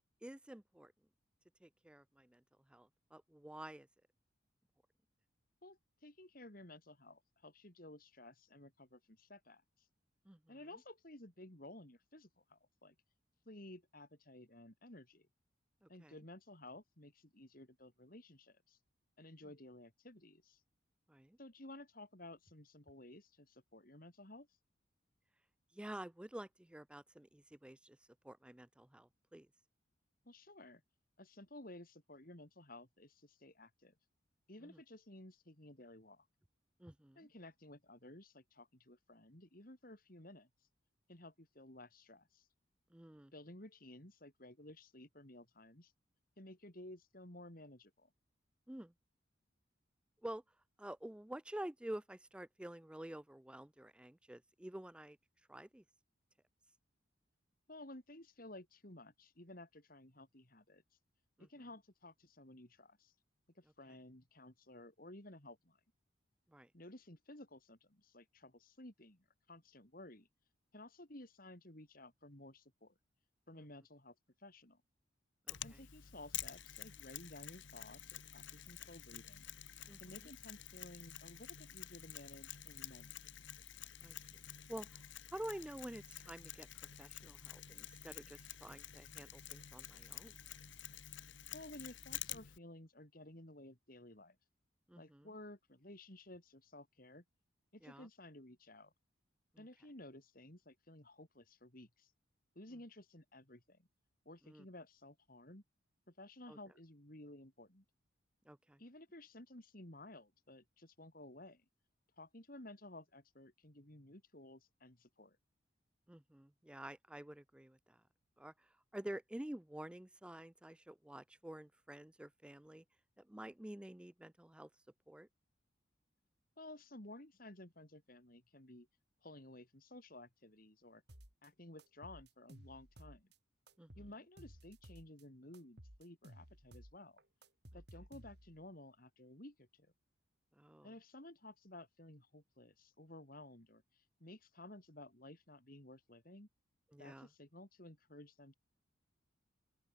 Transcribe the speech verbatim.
is important to take care of my mental health, but why is it important? Well, taking care of your mental health helps you deal with stress and recover from setbacks. And it Mhm. also plays a big role in your physical health, like sleep, appetite, and energy. And good Okay. mental health makes it easier to build relationships and enjoy Mm. daily activities. Right. So, do you want to talk about some simple ways to support your mental health? Yeah, I would like to hear about some easy ways to support my mental health, please. Well, sure. A simple way to support your mental health is to stay active, even if Mhm. it just means taking a daily walk. And Mhm. connecting with others, like talking to a friend, even for a few minutes, can help you feel less stressed. Mm. Building routines, like regular sleep or meal times, can make your days feel more manageable. Mm. Well, uh, what should I do if I start feeling really overwhelmed or anxious, even when I try these tips? Well, when things feel like too much, even after trying healthy habits, it can Mhm. help to talk to someone you trust, like a Okay. friend, counselor, or even a helpline. Right. Noticing physical symptoms like trouble sleeping or constant worry can also be a sign to reach out for more support from a Mhm. mental health professional. And Okay. taking small steps like writing down your thoughts or practicing slow breathing can make Mhm. intense feelings a little bit easier to manage in the moment. I see. Well, how do I know when it's time to get professional help instead of just trying to handle things on my own? Well, when your thoughts or feelings are getting in the way of daily life, like Mhm. work, relationships, or self care, it's a Yeah. good sign to reach out. And if you Okay. notice things like feeling hopeless for weeks, losing Mhm. interest in everything, or Mm. thinking about self harm, professional help Okay. is really important. Okay. Even if your symptoms seem mild but just won't go away, talking to a mental health expert can give you new tools and support. Mhm. Yeah, I I would agree with that. Are are there any warning signs I should watch for in friends or family that might mean they need mental health support? Well, some warning signs in friends or family can be pulling away from social activities or acting withdrawn for a long time. You might Mhm. notice big changes in mood, sleep, or appetite as well that don't Okay. go back to normal after a week or two. And Oh. if someone talks about feeling hopeless, overwhelmed, or makes comments about life not being worth living, that's a Yeah. signal to encourage them.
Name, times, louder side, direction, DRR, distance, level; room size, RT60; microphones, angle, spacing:
voice 1, 0.2-0.9 1.6-2.4 2.7-3.9 10.3-10.4 15.8-16.1 21.1-21.4 25.7-28.0 28.2-29.5 34.6-34.8 36.8-37.3 42.9-43.3 48.7-48.9 50.2-50.4 50.8-55.2 55.5-55.8 61.4-61.5 66.5-66.7 75.5-75.8 79.9-80.0 84.0-84.2 84.7-86.7 87.0-90.4 94.9-95.3 97.8-98.1 99.5-99.7 104.4-104.7 106.5-106.6 108.5-108.8 116.1-118.0 118.4-122.8 123.2-124.7 125.1-125.3 133.8-133.9 140.6-140.9 146.9-147.3, right 1 dB, 5° right, 0.3 m, -49 dB
voice 2, 5.6-9.6 10.5-13.0 13.5-15.3 15.9-18.8 19.2-20.6 21.4-24.5 30.3-30.8 31.2-33.9 34.5-36.3 37.2-40.5 41.1-42.5 43.3-45.9 46.4-48.1 57.7-60.8 61.4-63.1 63.6-65.8 66.7-70.3 70.7-72.9 73.5-74.1 74.4-74.8 75.6-79.5 80.0-83.2 91.5-94.4 95.0-97.2 97.7-98.9 99.6-102.1 102.6-103.9 104.3-105.6 106.1-107.8 108.8-111.6 112.2-115.4 126.6-128.9 129.2-131.0 131.4-133.3 134.0-137.2 137.7-139.9 140.8-146.5 147.0-148.5, left 1 dB, 45° left, 3.7 m, -55 dB
Mechanisms, 75.5-92.6, left 12 dB, 70° left, 1.5 m, -50 dB
sound 1, 131.1-131.5 131.8-133.4 133.7-135.2 135.5-138.6, right 1 dB, 55° right, 5.2 m, -57 dB
open air
head